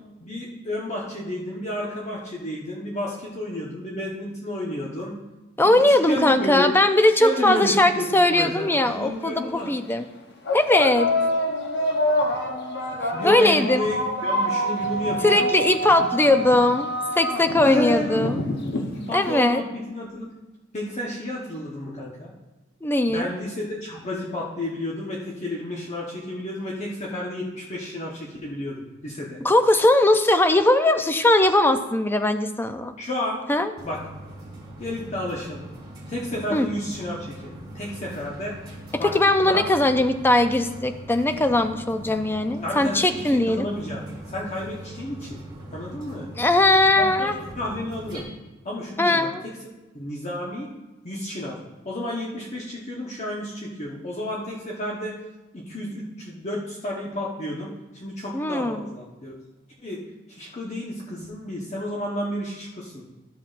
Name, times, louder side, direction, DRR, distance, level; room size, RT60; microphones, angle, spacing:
voice 1, 0.2-5.1 5.9-6.7 7.2-9.7 13.1-15.5 16.0-16.3 17.6-20.3 20.7-22.3 23.1-29.4 33.0-33.4 33.8-34.0 34.8-35.7 36.1-38.5 39.0-39.1 39.4-39.6 42.6-45.4 45.7-46.3 47.0-48.2 48.6-49.5 49.9-50.7 51.0-51.6 51.8-55.1 55.5-59.4 59.8-60.0 60.3-63.1, left 1 dB, 35° left, -4 dB, 1.1 m, -31 dB
voice 2, 5.6-9.3 9.7-10.1 10.5-11.1 13.2-13.8 15.2-16.9 17.2-18.4 19.1-19.6 22.8-23.3 29.4-32.9 33.5-33.7 36.5-36.7 39.0-43.7 46.3-47.3 49.0-49.4 58.3-58.9, left 1 dB, 10° left, 9 dB, 0.4 m, -20 dB
sound 1, 8.4-8.5 9.4-9.6 10.4-19.3, equal, 55° left, 0.9 m, -26 dB
sound 2, 33.8-48.2, right 1 dB, 20° right, 2.4 m, -41 dB
13.0 x 7.0 x 2.5 m, 1.1 s
head